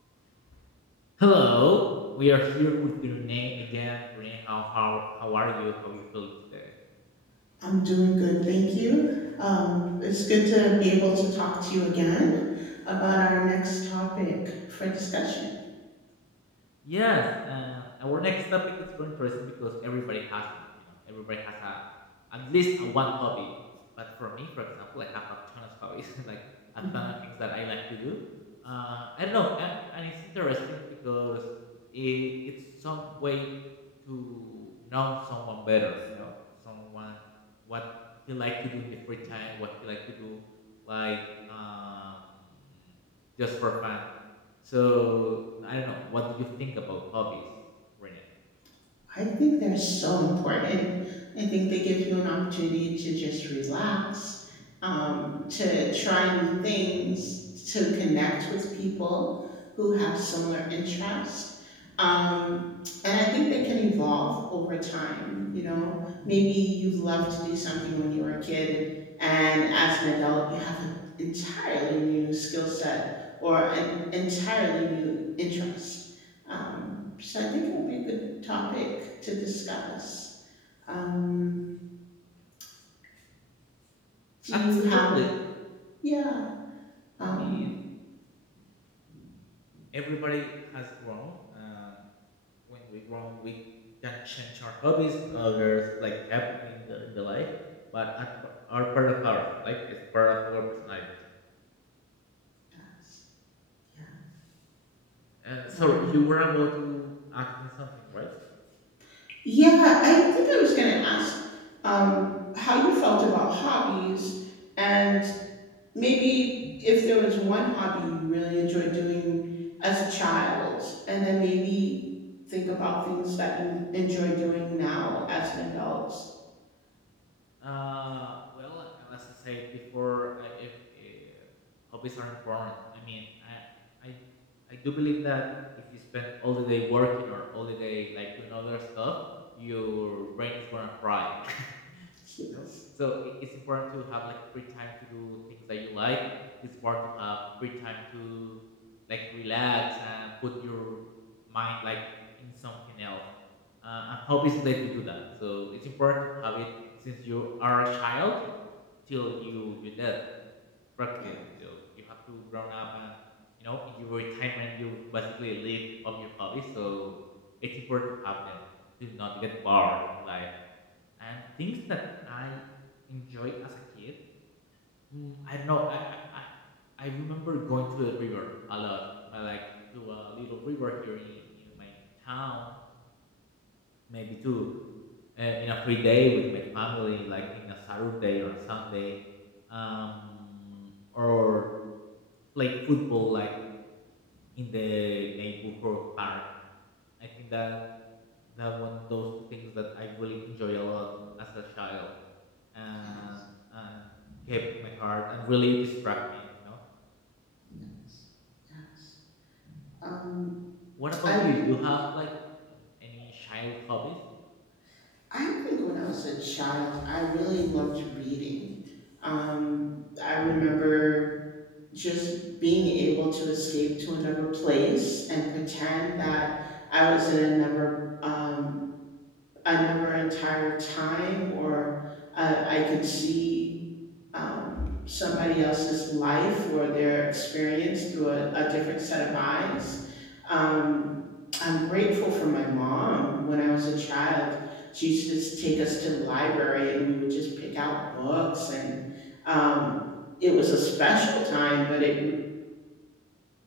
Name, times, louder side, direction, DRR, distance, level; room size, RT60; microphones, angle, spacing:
voice 1, 1.2-1.8 2.1-6.7 16.8-20.7 21.1-21.8 22.3-23.5 24.2-25.2 25.5-26.4 26.9-28.2 28.6-31.4 31.9-32.3 32.8-33.5 34.1-36.3 36.7-37.2 37.7-37.8 38.3-40.4 40.9-41.2 41.5-42.2 43.4-44.0 44.6-47.4 48.0-48.2 84.5-85.3 87.2-87.7 89.9-91.9 92.7-93.5 94.0-97.5 97.9-98.3 98.7-101.1 105.4-108.3 127.6-129.6 129.9-130.7 131.0-131.3 131.9-133.6 134.0-134.1 134.7-135.4 135.9-139.1 139.6-142.1 142.5-142.6 143.0-143.3 143.7-146.2 146.8-148.6 149.1-151.0 151.5-152.0 152.4-153.2 153.8-156.7 157.0-158.3 159.1-160.1 161.0-163.1 163.6-167.2 167.9-168.6 169.0-170.5 171.2-172.0 172.3-172.6 173.1-174.1 175.1-176.5 177.0-179.0 179.3-179.6 179.9-181.9 182.2-182.7 184.1-184.7 185.4-189.2 189.7-191.7 192.6-193.5 194.6-196.4 197.4-197.8 198.6-201.1 201.4-202.1 202.7-203.5 203.7-204.1 204.5-206.8 211.0-212.3 213.0-214.2 234.8-234.9, left 3 dB, 80° left, 3 dB, 0.7 m, -30 dB
voice 2, 7.6-15.5 26.8-26.9 49.1-59.3 59.8-61.7 62.0-62.6 63.0-65.9 66.2-68.8 69.2-70.8 71.2-73.0 73.4-76.0 76.5-78.2 78.4-78.9 79.2-80.3 80.9-81.7 84.4-85.2 86.0-86.4 87.2-87.7 89.1-89.2 102.7-102.8 103.9-104.1 105.7-106.1 109.1-109.2 109.4-111.3 111.8-112.3 112.5-114.3 114.8-115.3 115.9-116.5 116.8-119.4 119.8-122.0 122.5-126.2 142.4-142.5 161.2-161.3 203.0-203.1 207.7-207.8 208.7-208.8 209.7-210.5 211.3-211.7 215.3-218.7 219.2-219.8 220.2-221.3 221.9-227.9 228.2-228.8 229.6-231.9 232.3-233.7 234.3-241.1 241.6-249.0 249.4-250.0 250.4-252.3, equal, 40° left, -6 dB, 3.6 m, -26 dB
11.5 x 7.1 x 4.4 m, 1.2 s
head